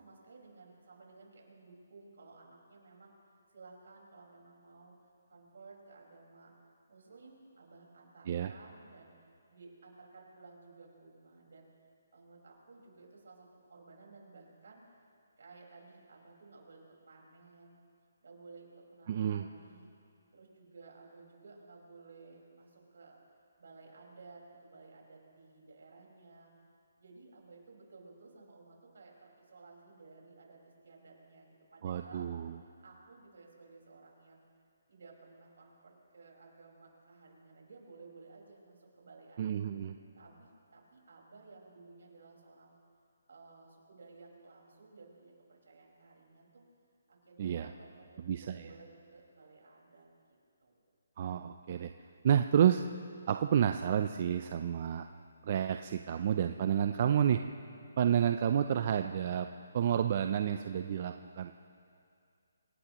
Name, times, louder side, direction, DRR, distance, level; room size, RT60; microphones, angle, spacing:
voice 1, 0.0-3.1 3.5-4.9 5.3-6.5 6.9-9.1 9.5-11.7 12.1-15.1 15.4-17.8 18.2-19.9 20.3-23.2 23.6-26.5 27.0-32.3 32.8-34.4 34.9-39.6 40.1-42.7 43.3-46.6 47.1-50.1 50.6-50.9 57.7-57.9, right 3 dB, 70° right, -1 dB, 5.0 m, -56 dB
voice 2, 19.1-19.5 31.8-32.6 39.4-39.9 47.4-47.7 48.3-48.7 51.2-51.9 52.2-52.8 53.3-55.1 55.4-57.4 58.0-59.5 59.7-61.6, right 9 dB, 40° right, 8 dB, 0.5 m, -30 dB
26.0 x 18.0 x 3.0 m, 2.3 s
hypercardioid pair, 160°, 0 cm